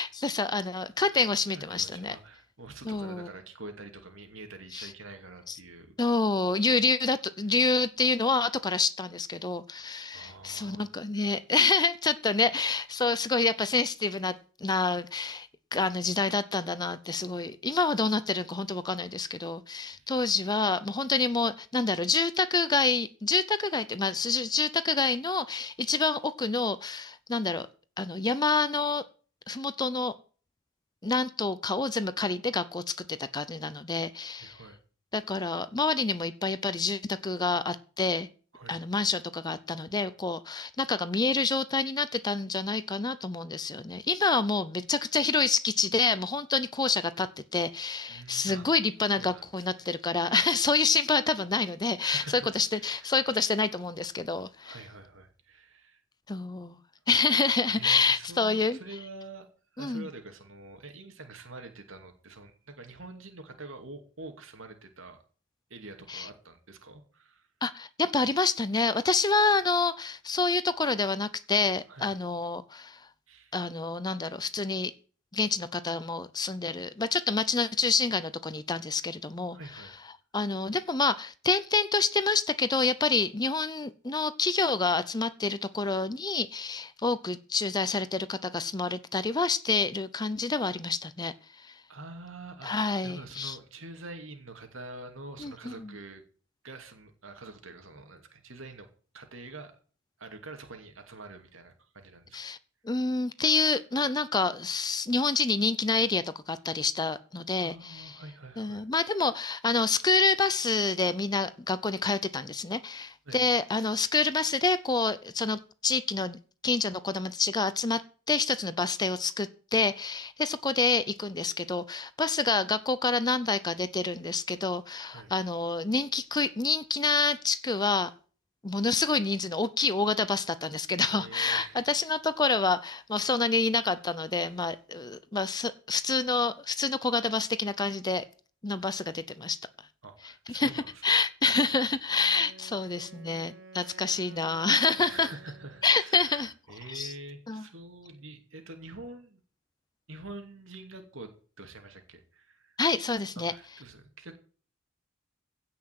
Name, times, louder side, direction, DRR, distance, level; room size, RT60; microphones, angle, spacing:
voice 1, 0.0-2.2 2.8-3.3 4.7-4.9 5.5-5.6 6.0-14.4 14.6-27.7 28.0-29.0 29.5-30.2 31.0-34.6 35.1-38.3 38.7-54.8 56.3-56.8 57.1-58.8 59.8-60.1 66.1-66.3 67.6-73.0 73.5-74.9 75.3-79.6 80.3-91.3 91.6-91.7 92.6-93.6 95.4-95.9 102.3-102.6 102.8-108.2 108.6-118.0 118.3-128.1 128.6-138.2 138.6-139.6 140.5-145.3 145.8-146.5 146.9-147.1 147.5-147.6 152.8-153.5, left 4 dB, 20° left, 15 dB, 0.6 m, -27 dB
voice 2, 1.5-5.9 10.1-10.8 19.9-20.1 34.4-34.8 38.5-38.8 48.1-48.7 49.0-49.9 52.0-53.6 54.6-56.0 57.7-59.5 59.7-65.2 65.7-67.5 71.9-72.1 73.3-73.5 79.5-80.0 91.9-96.2 96.6-98.9 99.1-99.7 100.2-102.4 107.6-108.9 110.6-110.7 113.3-113.4 125.1-125.3 131.1-131.8 140.0-141.5 145.0-149.4 150.1-151.3 151.6-152.8 153.4-154.4, right 2 dB, 90° right, 5 dB, 2.5 m, -46 dB
Wind instrument woodwind instrument, 142.1-146.0, right 3 dB, 75° right, 2.8 m, -51 dB
16.0 x 5.9 x 7.7 m, 0.40 s
head